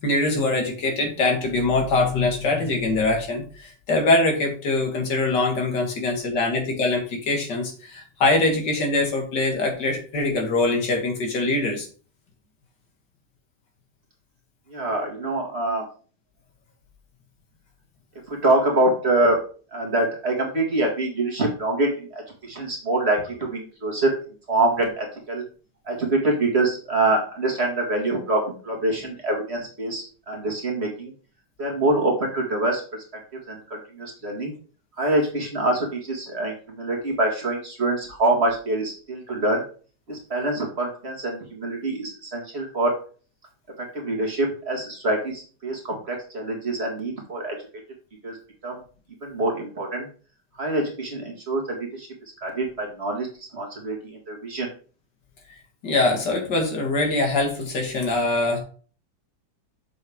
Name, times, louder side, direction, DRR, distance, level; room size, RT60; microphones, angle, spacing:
voice 1, 0.0-11.9 55.8-58.6, left 2 dB, 75° left, 2 dB, 2.4 m, -23 dB
voice 2, 14.7-15.9 18.3-19.4 19.7-24.1 24.5-25.4 25.8-31.1 31.6-34.5 35.0-39.6 40.1-42.9 43.8-47.6 48.2-48.4 48.6-48.8 49.2-50.1 50.6-52.1 52.4-54.7, right 2 dB, 40° right, 0 dB, 2.0 m, -25 dB
7.0 x 6.1 x 3.6 m, 0.40 s
omnidirectional pair, 1.9 m